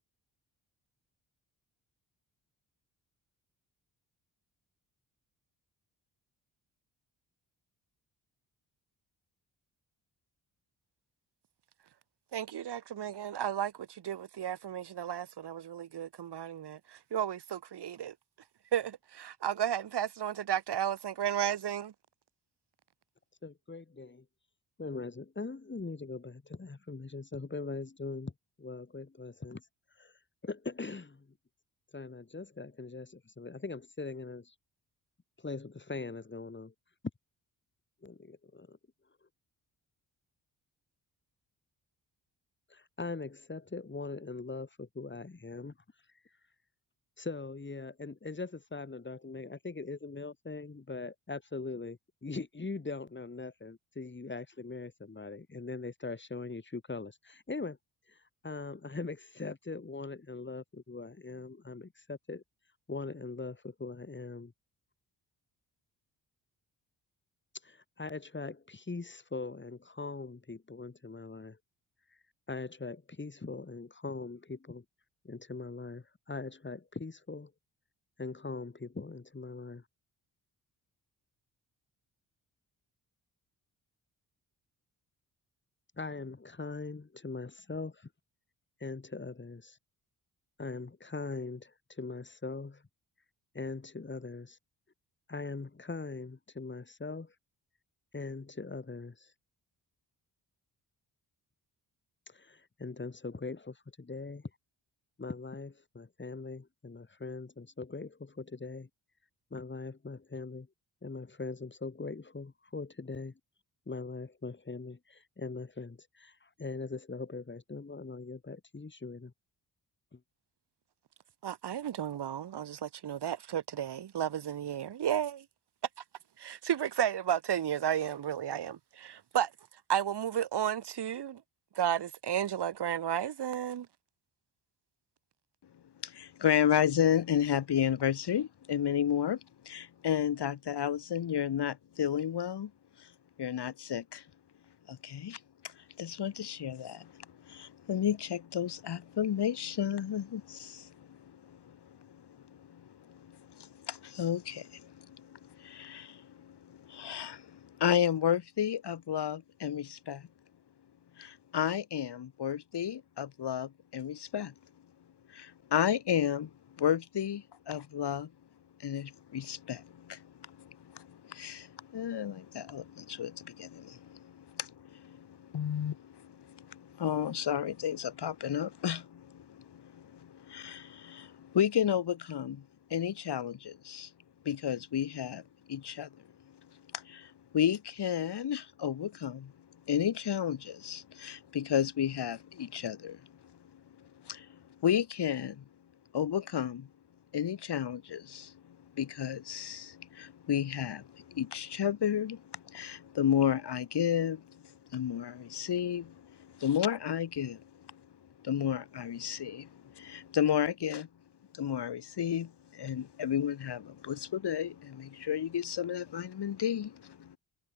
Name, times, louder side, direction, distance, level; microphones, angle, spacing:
voice 1, 12.3-18.1 18.7-21.9 121.4-125.4 126.4-129.5 129.9-131.4 131.7-133.9, right 10 dB, 70° right, 2.9 m, -33 dB
voice 2, 23.4-24.2 24.8-28.3 28.6-29.7 30.0-30.1 30.4-31.3 31.9-34.5 35.4-36.7 38.0-38.8 42.7-45.8 47.2-57.8 58.1-62.4 62.9-64.5 67.6-71.6 72.5-74.8 75.2-77.5 78.2-79.8 86.0-88.1 88.8-89.8 90.6-92.8 93.5-94.6 95.3-97.3 98.1-99.3 102.3-104.5 105.2-108.9 109.5-110.7 111.0-113.4 113.9-119.3 120.1-120.2, left 3 dB, 25° left, 6.5 m, -41 dB
voice 3, 136.0-142.7 143.0-143.1 143.4-144.2 144.9-145.4 145.6-145.7 146.0-152.2 152.5-160.3 161.2-164.5 165.3-168.3 168.8-182.7 182.9-184.1 184.5-185.4 185.7-186.1 186.9-189.5 189.9-193.2 193.7-193.8 194.2-195.6 196.1-196.9 197.3-208.0 208.4-211.1 211.5-217.4, left 9 dB, 70° left, 3.9 m, -32 dB
cardioid pair, 105°, 42 cm